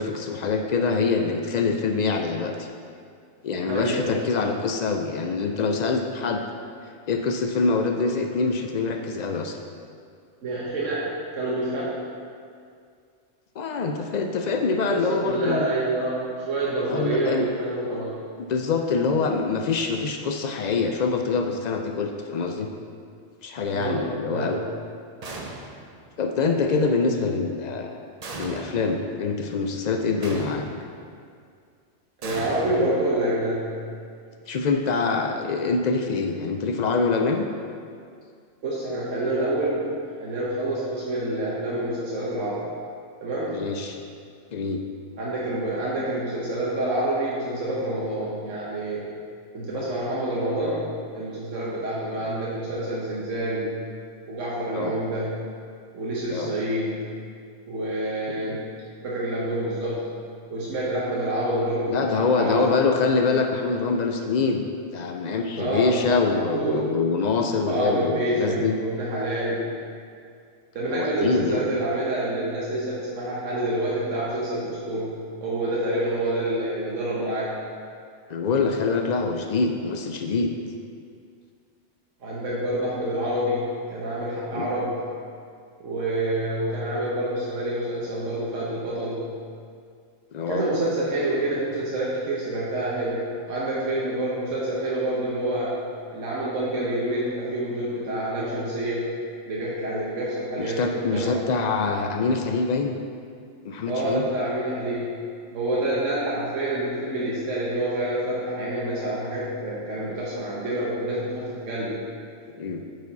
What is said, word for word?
graphics وحاجات كده هي اللي بتخلي الفيلم يعلى دلوقتي، يعني مبقاش في تركيز على القصة أوي. يعني انت لو سألت حد ايه قصة فيلم أولاد رزق اتنين مش هتلاقيه مركز أوي أصلا. خناقة كانوا بيتخانقوا. اه انت فا... انت فاهمني بقى اللي هو القصة برضه. كلها أيوة شوية بلطجية اه بيتخانقوا مع بعض. بالظبط، اللي هو مفيش مفيش قصة حقيقية، شوية بلطجية بتتخانق دي قلت فاهم قصدي؟ مش حاجة يعني اللي هو أوي. طب ده انت كده بالنسبة لل... للأفلام، انت في المسلسلات ايه الدنيا معاك؟ العربي برضه ولا أجنبي؟ شوف انت انت ليك في ايه؟ يعني انت ليك في العربي والأجنبي؟ بص احنا خلينا الأول، خلينا نخلص قسم الأفلام والمسلسلات العربي. تمام. ماشي. جميل. عندك الم... عندك المسلسلات بقى العربي، مسلسلات رمضان يعني. كنت بسمع محمد رمضان، المسلسلات بتاعته بقى عندك مسلسل زلزال، وجعفر اه العمدة، ونسر اه الصعيد، ومش فاكر الأسباب بالظبط. وسمعت لأحمد العوضي برضه لا ده هو ده هو بقاله، عوضي. خلي بالك محمد رمضان بقاله سنين، ده من أيام اه حبيشة و... و... و- وناصر اه واللي- والناس وحبيشة دي. وابن حلال. ده من هو أجمل قديم المسلسلات اللي عاملها، اللي الناس لسه بتسمعها لحد دلوقتي، بتاع مسلسل الأسطورة. هو ده تقريبا، هو ده اللي اللي ضرب معاه. انا بقول لك خلي بالك، لا هو شديد، ممثل شديد. عندك برضه أحمد العوضي كان عامل حق عرب، و... وكان عامل برضه السنة دي مسلسل برضه فهد البطل. كذا اه مسلسل حلو كده، في مسلسلات كتير سمعتها حلو. عندك فيلم برضه، مسلسل حلو برضه، اللي هو اللي عامل ضجة اليومين اللي احنا فيهم دول، بتاع لام شمسية، اللي بيحكي عن اللي بيحصل حاليا مش ده في مش ده المجتمع. بتاع أمين خليل باين، محمد اه ده شاهين. بتاع أمين خليل. هو ده ده حرفيا الفيلم اللي يستاهل، ان هو فعلا فتح عين الناس على حاجات كانت بتحصل عندنا والناس بتخاف تتكلم.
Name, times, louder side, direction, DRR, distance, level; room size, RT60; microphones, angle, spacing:
voice 1, 0.0-2.7 3.4-6.4 7.1-9.6 13.6-15.7 16.9-17.5 18.5-22.7 23.4-24.6 26.2-28.0 28.4-30.6 34.5-37.5 43.5-44.0 44.5-44.8 49.8-49.9 52.0-52.2 54.7-54.9 56.3-56.5 58.3-58.6 61.9-68.8 70.9-71.7 78.3-80.5 84.5-84.7 90.3-90.7 100.6-102.9 103.6-104.2 112.6-112.8, left 4 dB, 80° left, 4 dB, 0.3 m, -25 dB
voice 2, 3.7-4.2 10.4-12.0 14.9-18.1 23.7-24.6 32.2-33.8 38.6-39.9 40.2-42.7 43.2-43.5 45.2-49.1 49.5-53.7 54.3-55.3 55.9-57.0 57.7-58.6 59.0-60.1 60.5-62.7 65.6-66.0 66.2-66.9 67.6-69.7 70.7-75.1 75.4-77.6 82.2-85.1 85.8-89.3 90.5-95.8 96.1-99.0 99.5-101.4 103.9-105.1 105.5-112.0, right 1 dB, 90° right, -6 dB, 1.3 m, -27 dB
sound 1, 25.2-26.0 28.2-29.0 30.2-31.0 32.2-33.4, right 2 dB, 40° right, 0.7 m, -37 dB
8.4 x 4.9 x 4.1 m, 2.3 s
omnidirectional pair, 1.3 m